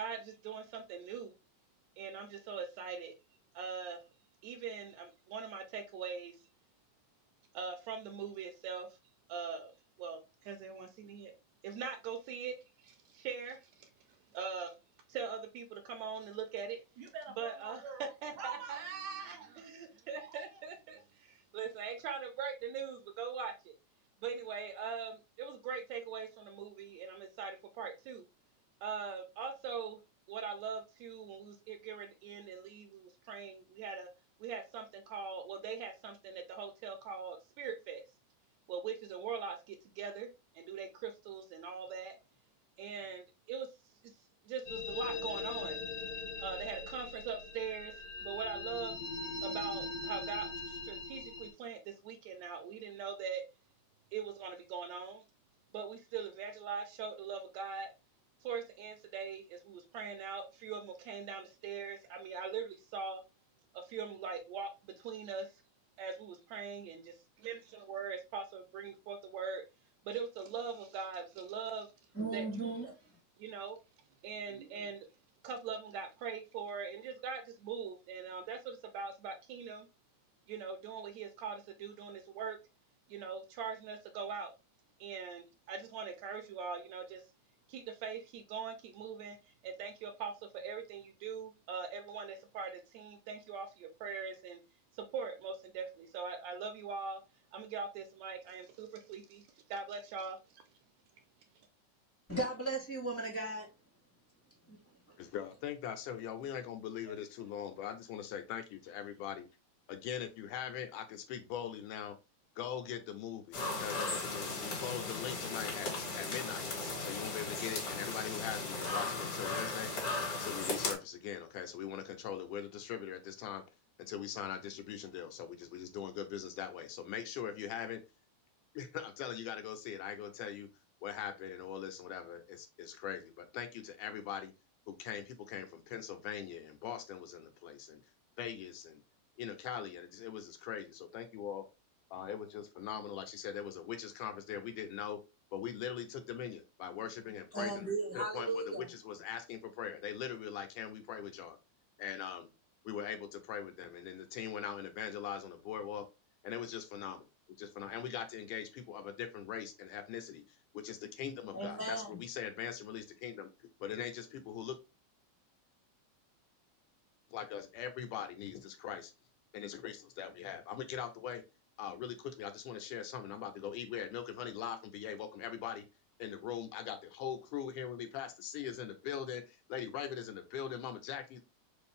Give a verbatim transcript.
God just doing something new, and I'm just so excited. Uh, even um, one of my takeaways uh, from the movie itself, uh, well, has everyone seen it yet? If not, go see it, share, uh, tell other people to come on and look at it. You better but, uh, listen, I ain't trying to break the news, but go watch it. But anyway, um, it was great takeaways from the movie, and I'm excited for part two. Uh, also, what I love too, when we was getting ready to end and leave, we was praying. We had a we had something called, well, they had something at the hotel called Spirit Fest, where witches and warlocks get together and do their crystals and all that. And it was it's just was a lot going on. Uh, they had a conference upstairs. But what I love about how God strategically planned this weekend out, we didn't know that it was going to be going on, but we still evangelized, showed the love of God. Towards the end today, as we was praying out, a few of them came down the stairs. I mean, I literally saw a few of them like walk between us as we was praying and just ministering the word, as Apostle bringing forth the word. But it was the love of God. It was the love that drew, you know, and and a couple of them got prayed for, and just God just moved. And um, that's what it's about. It's about kingdom, you know, doing what He has called us to do, doing His work, you know, charging us to go out. And I just want to encourage you all, you know, just keep the faith, keep going, keep moving. And thank you, Apostle, for everything you do. Uh, everyone that's a part of the team, thank you all for your prayers and support, most definitely. So I, I love you all. I'm going to get off this mic. I am super sleepy. God bless y'all. God bless you, woman of God. Thank God. So, y'all, we ain't going to believe it is too long, but I just want to say thank you to everybody. Again, if you haven't, I can speak boldly now. Go get the movie. We close the link tonight at, at midnight. So you won't be able to get it. And everybody who has it, you can watch it until Wednesday until we resurface again. Okay, so we want to control it. We're the distributor at this time until we sign our distribution deal. So we just we just doing good business that way. So make sure if you haven't, I'm telling you, you got to go see it. I ain't gonna tell you what happened and all this and whatever. It's it's crazy. But thank you to everybody who came. People came from Pennsylvania, and Boston was in the place, and Vegas, and you know Cali, and it, just, it was just crazy. So thank you all. Uh, it was just phenomenal. Like she said, there was a witches conference there. We didn't know, but we literally took dominion by worshiping and praying to the point where the witches was asking for prayer. They literally were like, can we pray with y'all? And um, we were able to pray with them. And then the team went out and evangelized on the boardwalk, and it was just phenomenal. It was just phenomenal. And we got to engage people of a different race and ethnicity, which is the kingdom of God. Amen. That's what we say, advance and release the kingdom. But it ain't just people who look like us. Everybody needs this Christ and this crystals that we have. I'm going to get out the way. Uh, really quickly, I just want to share something. I'm about to go eat. We're at Milk and Honey live from V A. Welcome everybody in the room. I got the whole crew here with me. Pastor C is in the building. Lady Raven is in the building. Mama Jackie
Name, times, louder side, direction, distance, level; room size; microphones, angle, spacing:
voice 1, 0.0-1.3 2.0-3.1 3.6-4.0 4.4-6.4 7.5-8.9 9.3-9.7 10.0-11.3 11.6-13.9 14.3-14.7 15.1-23.7 24.2-28.3 28.8-30.0 30.3-34.1 34.4-38.0 38.7-40.3 40.6-42.2 42.8-43.7 44.0-44.1 44.5-45.8 46.4-49.0 49.4-53.4 54.1-55.2 55.7-57.9 58.4-63.2 63.7-65.5 66.0-69.6 70.0-71.9 72.3-72.9 73.4-73.8 74.2-75.1 75.4-79.9 80.5-82.6 83.1-84.5 85.0-87.2 87.7-89.4 89.6-94.6 94.9-97.2 97.5-100.6 107.6-107.7, right 6 dB, 75° right, 1.8 m, -42 dB
sound 1, 44.7-51.5, left 3 dB, 65° left, 2.1 m, -41 dB
voice 2, 72.1-72.9 102.3-103.6 104.7-104.8 147.5-148.8 161.5-162.2, right 2 dB, 5° left, 1.1 m, -36 dB
voice 3, 105.2-109.5 109.9-112.2 112.6-116.7 117.0-119.9 120.3-123.6 124.0-128.0 128.8-130.7 131.0-134.5 134.9-138.0 138.4-139.0 139.4-141.6 142.1-145.2 145.5-147.9 148.1-151.6 152.0-152.5 152.8-156.1 156.4-157.2 157.6-160.4 160.7-163.5 163.8-164.8 167.3-169.1 169.5-171.4 171.8-175.8 176.2-181.4, left 9 dB, 90° left, 2.3 m, -41 dB
sound 2, 113.5-120.9, left 3 dB, 50° left, 2.3 m, -37 dB
5.0 x 2.6 x 3.4 m
omnidirectional pair, 3.6 m